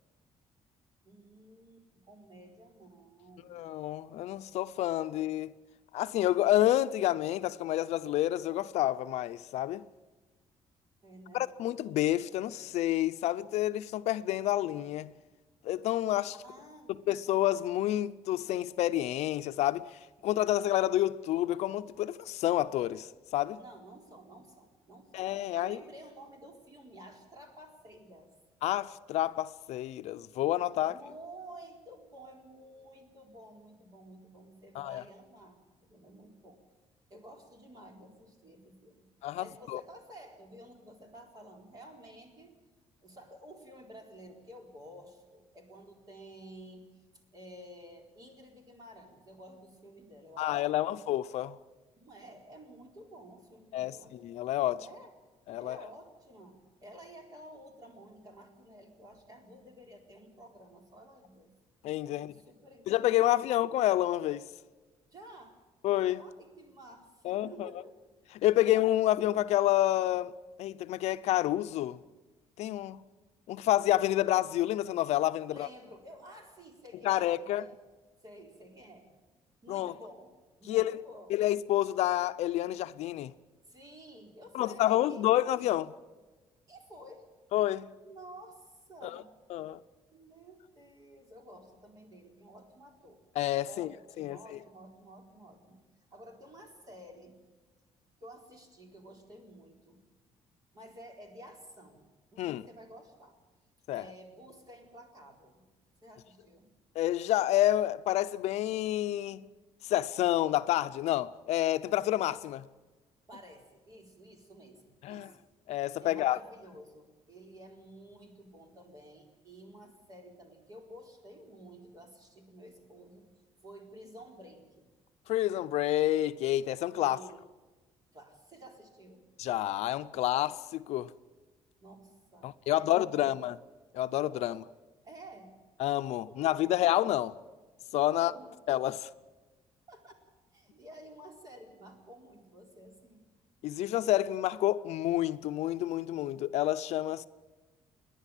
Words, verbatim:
Hum, comédia não. Não, eu não sou fã de. Assim, eu, go- antigamente, as comédias brasileiras eu gostava mais, sabe? É, né? Agora tá muito besta, não sei, sabe? Eles estão perdendo a linha. Então, acho que Ah, pessoas muito sem experiência, sabe? Contratando essa galera do YouTube, como, tipo, eles não são atores, sabe? não, não são, não são, não são. É, Eu aí. lembrei o nome do filme, As Trapaceiras. As Trapaceiras. Vou anotar aqui. Muito bom, é muito bom, muito bom, muito bom. Você Ah, vai é. amar. Esse filme é muito bom. Eu gosto demais de assistir esse filme. Mas você Arrasou. está certo, viu, no que você está falando. Realmente, sabe, o filme brasileiro que eu gosto é quando tem é, Ingrid Guimarães. Eu gosto dos filmes dela, eu acho Ah, ela é uma ela. fofa. Não é, é muito bom o filme É, dela. sim, ela é Não ótima. é? Ela Ela é é. ótima. Ela e aquela outra Mônica Martinelli, que eu acho que as duas deveriam ter um programa, só elas duas. Eu acho Entende? super Eu já peguei um interessante. avião com ela uma vez. Já? Foi. Olha que massa. Aham. Eu peguei um avião com aquela. Eita, como é que é? Caruso? Tem um. Um que fazia Avenida Brasil. Lembra dessa novela, Avenida Brasil? Lembro. Eu, ah, sim, sei Um quem é. careca. Sei, sei quem é. Muito Pronto. bom. Que Muito ele, ele é bom. esposo da Eliane Jardine. Sim, eu Pronto, sei. estavam os dois no avião. E foi. Foi. Nossa. Ah. Meu Deus. Eu gosto também dele. É um ótimo ator. É, sim, sim, Ótimo, é, sim. ótimo, ótimo, ótimo, ótimo. Agora tem uma série que eu assisti, que eu gostei muito, mas é, é de ação. Não sei se você Hum, vai gostar. certo. É Busca Implacável. Você já assistiu? É, já é, parece bem sessão da tarde, não. É temperatura máxima. Parece. Isso, isso mesmo. Isso. É essa É pegada. maravilhoso. Ele é muito bom também. E uma série também que eu gostei muito, que eu assisti com meu esposo, foi Prison Break. Prison Break, eita, esse é um clássico. Muito clássico. Você já assistiu? Já, é um clássico. Nossa, Eu adoro muito bom. drama. Eu adoro drama. É, Amo. Na vida real, não. Só nas não. telas. E aí uma série que marcou muito você assim? Existe uma série que me marcou muito, muito, muito, muito. Ela chama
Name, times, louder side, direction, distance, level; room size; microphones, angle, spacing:
voice 1, 1.0-3.6 11.0-11.4 16.3-17.0 23.6-25.3 25.5-28.3 30.8-36.6 37.1-39.1 39.4-42.5 43.0-47.0 47.3-51.0 52.0-54.2 54.7-55.1 55.6-61.5 62.1-62.9 63.2-63.6 65.1-65.6 66.2-68.1 68.6-68.7 69.0-69.1 75.5-77.8 78.2-79.1 79.6-80.3 80.6-81.4 83.7-85.4 86.7-87.3 88.0-89.3 90.1-93.2 93.6-95.8 96.1-97.4 98.2-100.0 100.7-103.4 103.9-105.6 106.0-106.7 113.3-115.3 116.0-123.3 123.6-124.9 127.0-127.4 128.1-129.3 131.8-133.3 134.5-134.6 135.0-135.6 136.2-136.7 138.1-138.6 139.9-140.2 140.5-143.2, right 1 dB, 35° right, 4.2 m, -52 dB
voice 2, 3.5-5.5 5.9-9.8 11.3-15.1 15.6-16.3 17.1-23.6 25.1-25.8 28.6-31.0 34.7-35.0 39.2-39.8 50.4-51.6 53.7-53.9 54.2-54.9 55.5-55.8 61.8-62.3 62.9-64.5 65.8-66.2 67.2-67.7 68.4-70.3 70.6-72.0 72.6-73.0 73.5-75.7 77.0-77.7 79.7-79.9 80.7-81.0 81.3-83.3 84.5-85.9 87.5-87.9 89.0-89.2 89.5-89.8 93.4-93.9 94.2-94.6 102.4-102.6 103.9-104.0 107.0-109.5 109.8-112.7 115.0-115.3 115.7-116.4 125.3-127.2 129.4-131.1 132.4-133.6 133.9-134.6 135.8-137.4 137.9-138.3 138.7-139.1 143.6-147.2, left 14 dB, 80° left, 0.7 m, -29 dB
28.5 x 11.0 x 10.0 m
cardioid pair, 150°, 11 cm